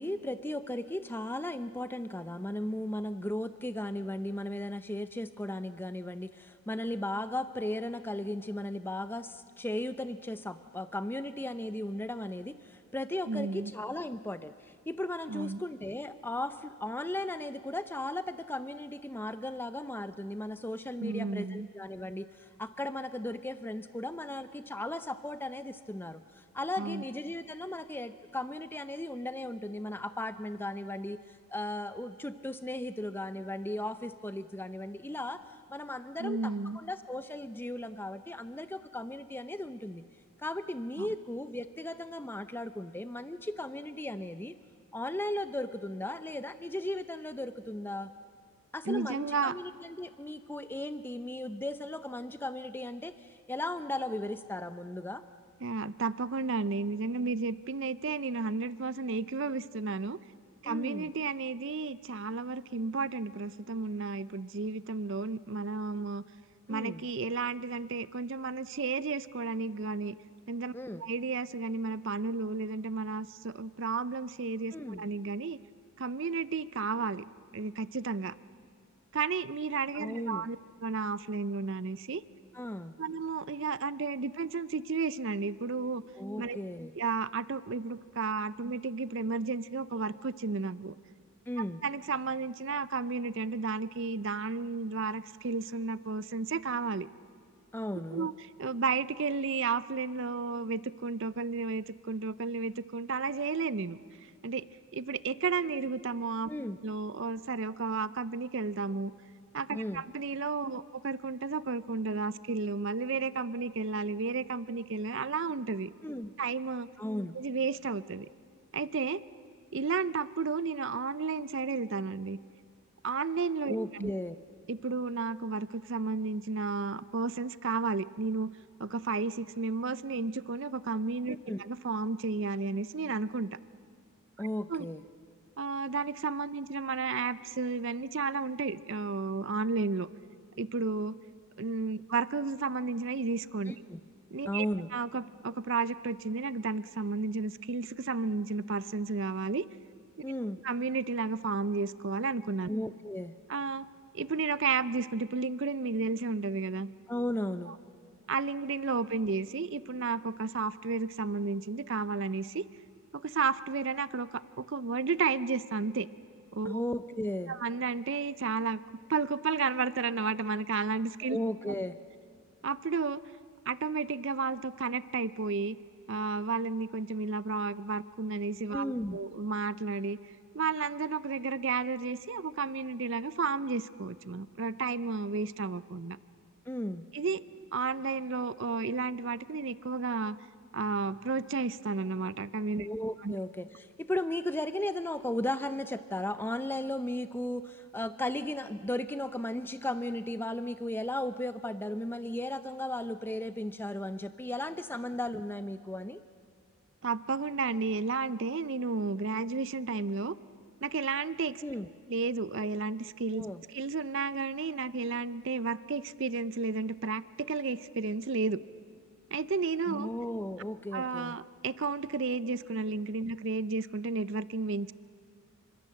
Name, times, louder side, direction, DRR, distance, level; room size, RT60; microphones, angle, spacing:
voice 1, 0.0-31.2 31.5-35.4 35.7-40.0 40.4-44.5 44.9-48.1 48.7-55.2 60.6-61.1 66.7-67.0 70.7-71.0 74.7-75.0 79.9-80.4 82.5-82.9 86.2-86.9 91.5-91.8 97.7-98.3 106.5-106.8 109.7-110.0 110.7-110.9 116.0-116.3 117.0-117.4 123.7-124.4 131.5-131.6 134.4-135.0 143.7-144.0 144.5-144.9 150.2-150.6 152.7-153.3 157.1-157.7 166.6-167.5 171.3-172.0 178.7-179.2 186.7-187.0 192.8-206.2 211.6-211.9 213.3-213.6 219.9-221.3, left 1 dB, 10° left, 11 dB, 0.6 m, -36 dB
voice 2, 13.3-13.7 15.3-15.6 21.0-21.7 26.8-27.0 36.2-36.8 41.0-41.1 48.8-49.5 55.6-60.2 60.6-66.2 66.7-70.1 70.5-70.7 71.0-75.6 76.0-77.2 77.5-78.3 79.1-82.2 83.0-86.0 86.4-86.6 86.9-90.9 91.8-97.1 98.1-98.3 98.6-104.0 104.4-104.6 104.9-106.5 106.8-109.1 109.5-115.9 116.4-116.9 117.3-118.3 118.7-119.2 119.7-122.4 123.0-124.1 124.7-128.5 128.8-133.5 134.7-134.9 135.6-140.1 140.6-141.2 141.6-143.7 144.3-144.7 144.9-149.6 150.6-152.7 153.5-153.9 154.1-156.9 157.7-157.8 158.3-162.6 163.1-166.1 166.5-166.8 167.5-168.8 169.1-171.4 172.6-173.2 173.7-175.8 176.1-178.9 179.1-180.2 180.5-186.2 187.1-187.4 187.7-190.4 190.7-192.9 193.2-193.4 207.0-210.4 210.8-211.6 212.1-218.6 219.3-220.1 220.9-224.9, right 4 dB, 55° right, 17 dB, 0.6 m, -32 dB
28.0 x 26.0 x 7.6 m, 2.2 s
head